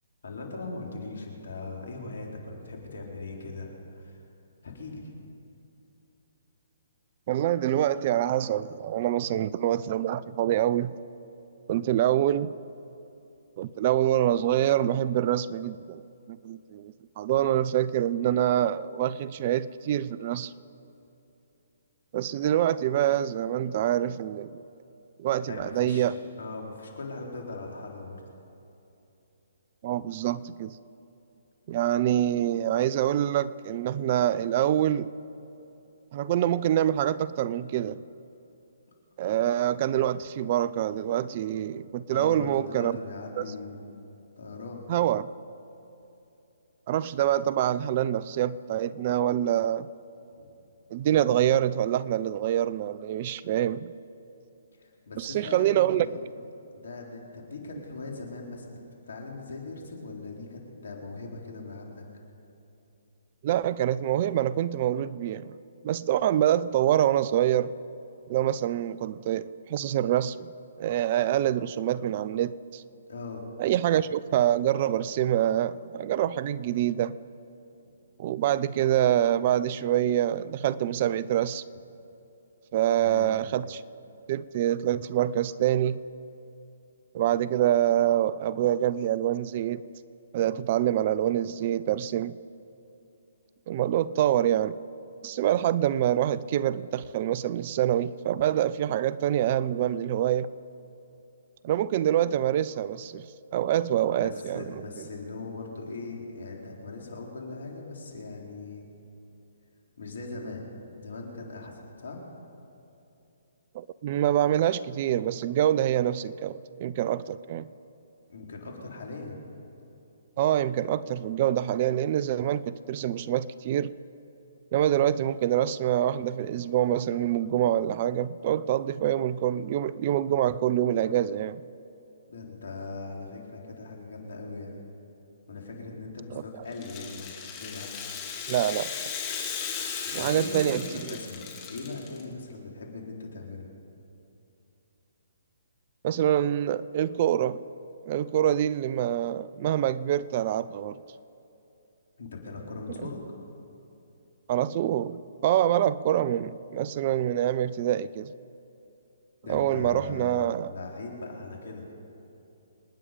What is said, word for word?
الا انت بقى ما قلتليش انت ايه هواياتك ولا بتحب تعمل ايه كده؟ احكيلي. والله دلوقتي على حسب. أنا مثلا دلوقتي لو وقتي فاضي أوي. كنت الأول كنت الأول وأنا صغير بحب الرسم جدا. أنا كنت في الحضانة، أنا فاكر إن أنا واخد شهادات كتير في الرسم. بس دلوقتي بقى زي ما أنت عارف إن الوقت بقى ايوه، ضيق. مفيش اه مفيش كل حاجه بتقدر على الحاجه برضه. أه بالظبط كده. يعني عايز أقول لك إن إحنا الأول إحنا كنا ممكن نعمل حاجات أكتر من كده. آه كان الوقت فيه بركة. دلوقتي كنت اه الأول برضه ممكن أروح دلوقتي الرسم بيعدي طيران. هوا. معرفش ده بقى تبع الحالة النفسية بتاعتنا، ولا الدنيا اتغيرت، ولا احنا اللي اتغيرنا، ولا ايه، مش فاهم. بس بس ده خليني اقول يعني لك. ده, ده انت دي كانت هواية زمان، مثلا انت كنت بتتعلم ازاي ترسم ولا دي كانت موهبة كده من عندك؟ لا، كانت موهبة، انا كنت مولود بيها. بس طبعا بدأت اتطورها وانا صغير. لو مثلا كنت حصص الرسم، آه، اقلد رسومات من على النت. اه. اي حاجة اشوفها اجرب ارسمها، اجرب حاجات جديدة. وبعد كده بعد شوية دخلت مسابقة رسم، جامد. فخدت كسبت، طلعت في مركز تاني. وبعد كده أبويا جاب لي ألوان زيت، بدأت أتعلم على ألوان الزيت أرسم. الموضوع اتطور يعني. بس بقى لحد ما الواحد كبر دخل مثلا من الثانوي، فبدأ في حاجات تانية أهم بقى من الهواية. أنا ممكن دلوقتي أمارسها بس في أوقات وأوقات، بس يعني بس ممكن. اللي هو برضو ايه، يعني انت هتمارسها او كل حاجة، بس يعني مش زي زمان. زمان كان احسن، صح؟ ما بعملهاش كتير، بس الجودة هي نفس الجودة، يمكن أكتر كمان. يمكن اكتر حاليا. اه يمكن أكتر في الجودة حاليا، لأن زمان كنت ترسم رسومات كتير. إنما دلوقتي ممكن رسمة واحدة في الأسبوع، مثلا يوم الجمعة ولا حاجة، تقعد تقضي فيها يوم الكل يوم يوم الجمعة كله، يوم الأجازة يعني. ده انت على فكرة كده حاجة جامدة قوي يعني. وانا فاكر ان انت مستواك قل مني مش بتلعب. لا لا، في بس حاجات تانية بمناسبة كتير. الرسم، ايه بقى تاني مثلا بتحب ان انت تعمله؟ مثلا الكورة الكورة دي اللي ما مهما كبرت ألعبها برضه. انت بتلعب كرة من صغرك؟ على طول. اه بلعب كورة من مثلا من أيام ابتدائي كده. ده انت أول ما رحنا. لعيب بقى على كده.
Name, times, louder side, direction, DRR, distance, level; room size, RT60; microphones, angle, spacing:
voice 1, 0.2-4.2 4.6-5.1 25.5-26.1 26.4-28.2 42.1-43.9 44.4-44.8 50.3-50.4 50.9-51.0 54.8-56.2 56.7-58.8 59.1-62.0 73.1-73.5 77.8-77.9 83.0-83.3 104.2-108.9 110.0-112.2 118.3-119.4 132.3-134.7 135.5-138.1 140.2-143.7 152.2-153.2 159.4-161.9, left 3 dB, 70° left, 0 dB, 3.9 m, -40 dB
voice 2, 7.3-11.0 11.7-12.5 13.6-16.0 16.3-20.5 22.1-24.5 25.2-26.1 29.8-30.8 31.7-35.1 36.1-38.0 39.2-43.0 43.4-43.5 44.9-45.3 46.9-49.9 50.9-53.9 55.2-56.1 63.4-65.5 65.8-67.7 68.3-70.5 70.8-72.8 73.6-77.2 78.2-81.6 82.7-83.8 84.3-86.0 87.1-89.9 90.3-92.4 93.7-94.7 95.2-100.5 101.6-103.2 103.5-104.6 113.7-117.7 120.4-123.9 124.7-131.6 138.5-138.9 140.1-140.8 146.0-147.6 148.0-151.0 154.5-158.3 159.5-160.7, right 11 dB, 40° right, 18 dB, 0.5 m, -26 dB
Rattle (instrument), 136.7-142.2, left 7 dB, 25° left, 2.5 m, -36 dB
26.5 x 10.0 x 5.1 m, 2.9 s
hypercardioid pair, 140°, 0 cm